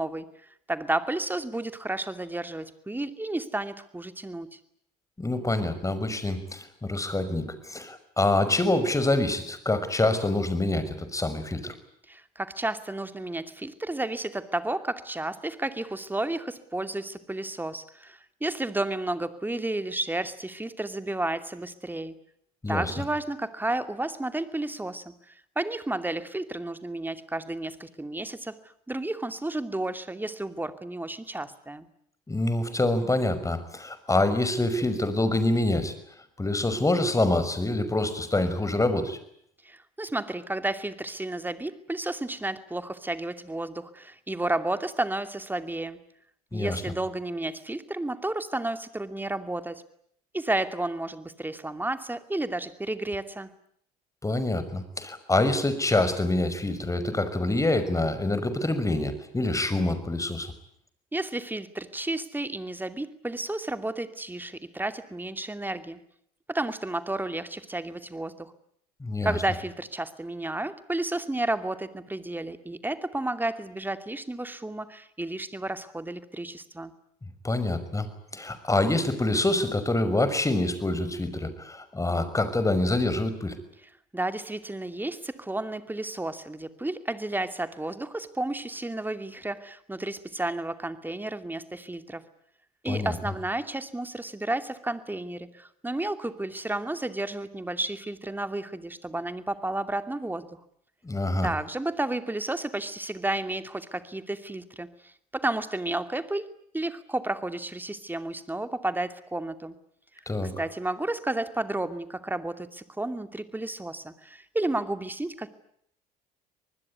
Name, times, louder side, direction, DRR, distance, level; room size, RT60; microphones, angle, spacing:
voice 1, 0.0-4.6 12.1-22.2 22.7-28.5 28.9-31.9 39.6-46.0 46.5-49.8 50.3-53.5 61.1-66.0 66.5-68.5 69.2-76.9 84.1-92.2 92.8-100.5 101.4-106.5 106.7-109.8 110.4-115.5, right 2 dB, 10° right, 10 dB, 2.6 m, -32 dB
voice 2, 5.2-11.7 22.6-22.9 32.3-35.9 36.4-39.2 46.5-46.8 54.2-60.5 69.0-69.4 77.4-78.1 78.3-83.6 92.9-93.1 101.0-101.5 110.3-110.6, left 2 dB, 15° left, 11 dB, 5.7 m, -26 dB
25.5 x 20.5 x 9.6 m, 0.68 s
hypercardioid pair, 70°, 20 cm